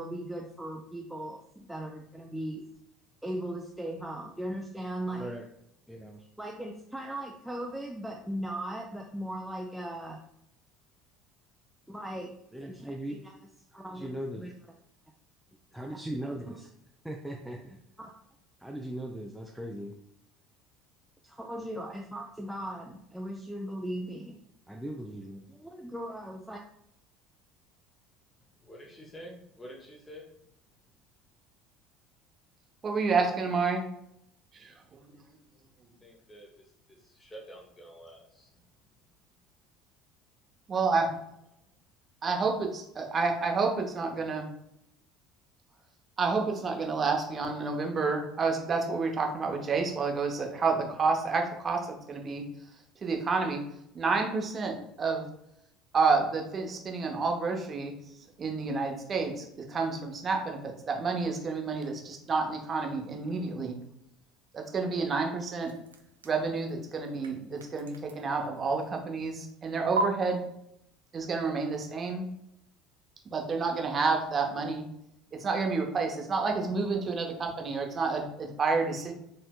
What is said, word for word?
It'll be good for people that are gonna be able to stay home. Do you understand? Like, right. Yeah. Like it's kind of like COVID, but not, but more like a, like, yeah, maybe. How did you know this? How did you know this? How did you know this? That's crazy. I told you, I talked to God. I wish you would believe me. I do believe you. What a girl, I was like. What did she say? What did she say? What were you asking, Amari? How long do you think that this, this shutdown's gonna last? Well, I I hope it's I, I hope it's not gonna I hope it's not gonna last beyond November. I was that's what we were talking about with Jace a while ago, is that how the cost, the actual cost that's gonna be to the economy. Nine percent of uh, the spending on all groceries in the United States, it comes from SNAP benefits. That money is going to be money that's just not in the economy immediately. That's going to be a nine percent revenue that's going to be that's going to be taken out of all the companies, and their overhead is going to remain the same, but they're not going to have that money. It's not going to be replaced. It's not like it's moving to another company, or it's not a, it's buyer decision.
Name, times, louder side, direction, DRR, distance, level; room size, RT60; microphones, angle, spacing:
voice 1, 0.0-2.6 3.2-5.5 5.9-10.2 11.9-14.7 15.7-16.7 17.0-18.1 18.6-19.9 21.2-24.4 24.7-26.6, right 1 dB, 5° right, 0 dB, 0.4 m, -38 dB
voice 2, 28.6-30.3 36.0-38.5, equal, 20° left, 0 dB, 0.8 m, -48 dB
voice 3, 32.8-33.8 34.5-34.7 35.1-35.2 40.7-41.2 42.2-44.5 46.2-52.4 53.0-53.6 53.9-55.2 55.9-57.9 58.4-63.7 64.5-65.7 66.2-70.4 71.1-72.2 73.3-74.8 75.3-79.1, right 4 dB, 30° right, 3 dB, 0.7 m, -29 dB
sound 1, 65.5-69.3 69.9-70.0, right 2 dB, 75° right, 0.3 m, -38 dB
4.1 x 3.7 x 2.2 m, 0.77 s
figure-of-eight pair, 65°, 0 cm